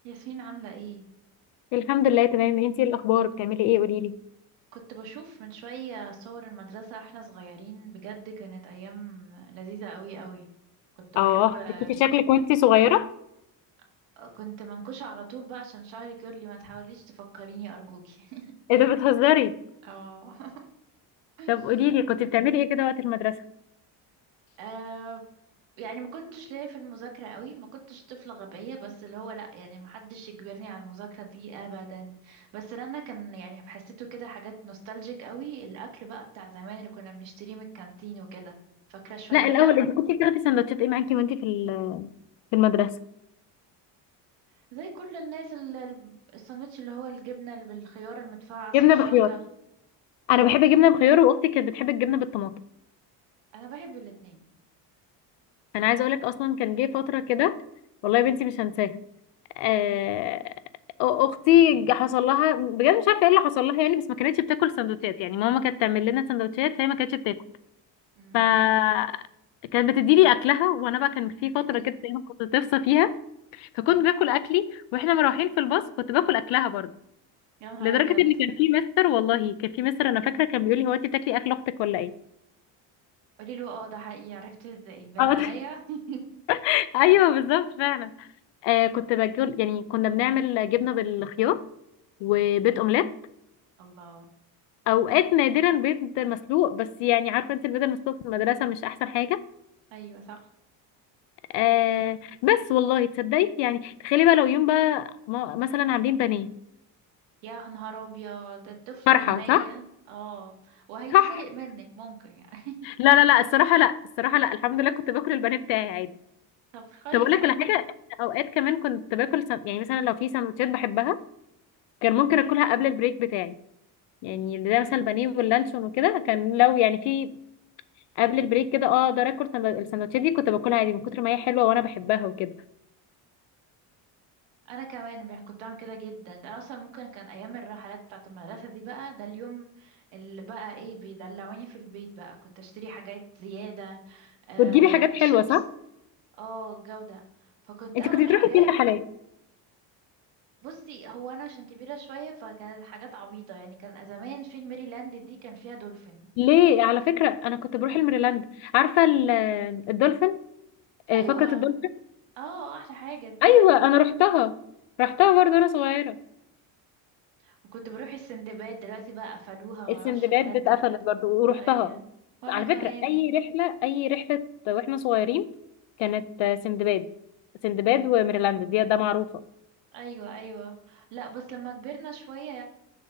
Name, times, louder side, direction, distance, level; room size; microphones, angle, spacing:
voice 1, 0.0-1.0 4.7-10.5 11.1-11.9 14.2-18.5 19.8-20.7 21.4-21.6 24.6-25.2 25.8-38.6 38.9-39.8 44.7-49.4 53.5-54.4 68.2-68.6 71.5-71.7 77.6-78.2 83.4-86.2 93.8-94.3 99.9-100.5 107.4-112.9 116.7-117.8 134.7-145.6 146.4-147.2 147.6-148.7 150.6-156.3 161.1-161.7 162.4-163.9 167.4-170.8 171.5-172.0 172.4-173.2 179.9-182.6, right 6 dB, 90° right, 1.8 m, -40 dB
voice 2, 1.7-4.1 11.2-11.6 11.9-13.1 18.7-19.5 21.5-23.4 39.3-42.1 42.5-43.0 48.7-49.3 50.3-52.6 55.7-57.6 58.0-59.0 59.6-60.5 61.0-67.4 68.3-69.2 69.7-73.2 73.6-76.9 77.8-82.1 85.2-85.6 86.5-88.1 88.6-91.6 92.2-93.1 94.9-99.4 101.5-106.5 109.1-109.7 111.1-111.4 113.0-116.1 117.1-117.8 118.2-121.2 122.0-123.6 124.2-127.3 128.2-132.5 144.6-145.6 148.0-149.0 156.4-160.4 161.1-161.7 163.4-164.5 165.0-166.2 169.9-172.0 172.5-175.5 176.0-177.1 177.6-179.3, left 13 dB, 75° left, 0.6 m, -22 dB
6.6 x 4.1 x 5.3 m
cardioid pair, 115°, 43 cm